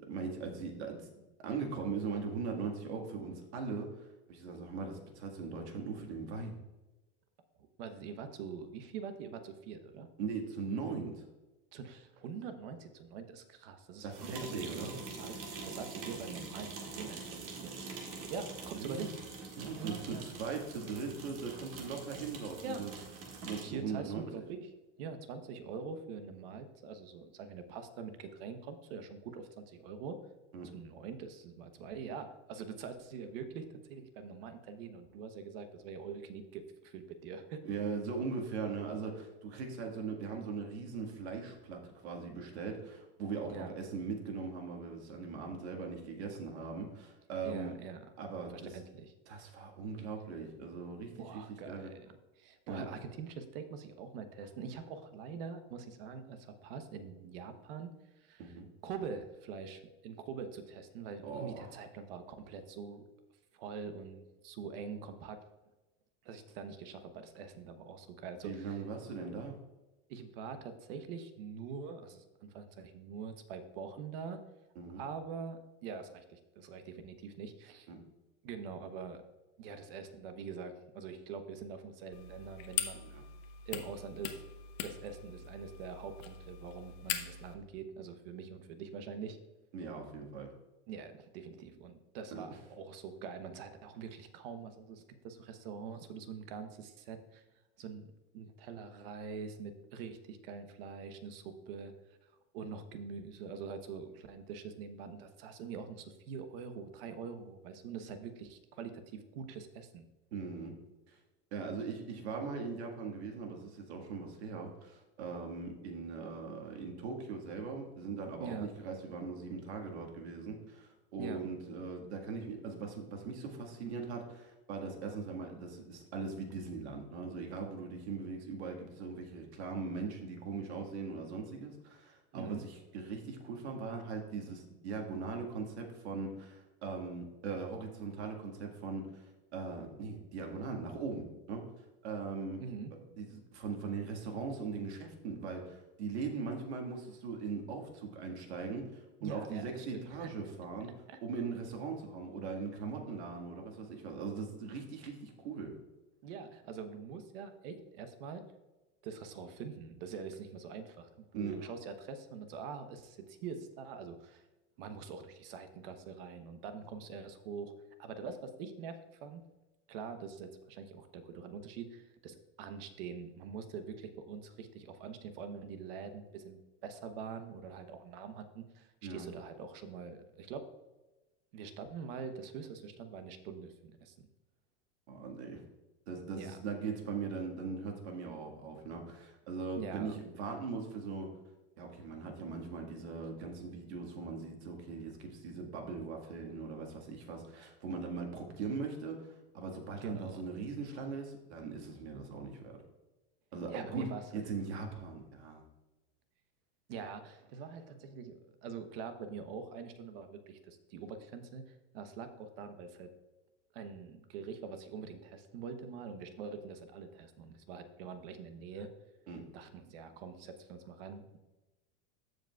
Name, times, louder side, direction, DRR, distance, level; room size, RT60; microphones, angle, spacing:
voice 1, 0.1-1.1 1.4-6.6 10.2-11.2 14.0-15.0 18.8-19.1 19.6-22.9 23.4-24.5 30.5-30.7 37.6-47.7 48.2-48.8 49.3-51.9 52.7-52.9 58.4-58.7 61.2-61.7 68.4-69.6 74.8-75.0 77.9-78.0 83.0-83.2 89.7-90.5 92.3-92.6 110.3-110.7 111.1-111.2 111.5-141.7 142.0-142.6 143.2-150.9 151.2-155.7 161.3-161.5 179.0-179.3 185.1-185.6 186.1-191.3 191.8-202.8 203.5-205.6 219.3-219.5, right 5 dB, 90° right, 2 dB, 1.8 m, -40 dB
voice 2, 7.8-10.1 11.7-15.3 15.6-17.9 18.3-19.2 19.7-20.3 22.6-23.1 23.4-30.2 30.7-37.6 43.5-43.7 47.4-48.0 48.5-49.1 51.2-57.9 58.2-58.5 58.8-63.0 63.5-65.4 66.2-68.9 70.1-74.4 75.0-77.9 78.4-79.2 79.6-83.0 83.7-84.4 84.8-89.4 90.9-97.4 97.8-98.1 98.3-102.2 102.5-110.1 118.4-118.7 121.2-121.4 132.3-132.6 142.6-142.9 149.2-150.3 151.1-151.2 156.2-158.4 159.0-164.4 164.8-167.7 168.0-169.4 169.9-180.7 181.5-184.1 186.3-186.6 189.7-190.2 200.0-200.4 203.7-204.5 206.9-213.1 213.7-218.9 219.5-221.4, right 6 dB, 60° right, 9 dB, 1.0 m, -44 dB
sound 1, 14.1-23.8, right 3 dB, 40° right, 1.7 m, -45 dB
zippo lighter, 82.1-87.5, left 9 dB, 70° left, 1.0 m, -41 dB
15.0 x 5.1 x 2.3 m, 1.1 s
supercardioid pair, 145°, 32 cm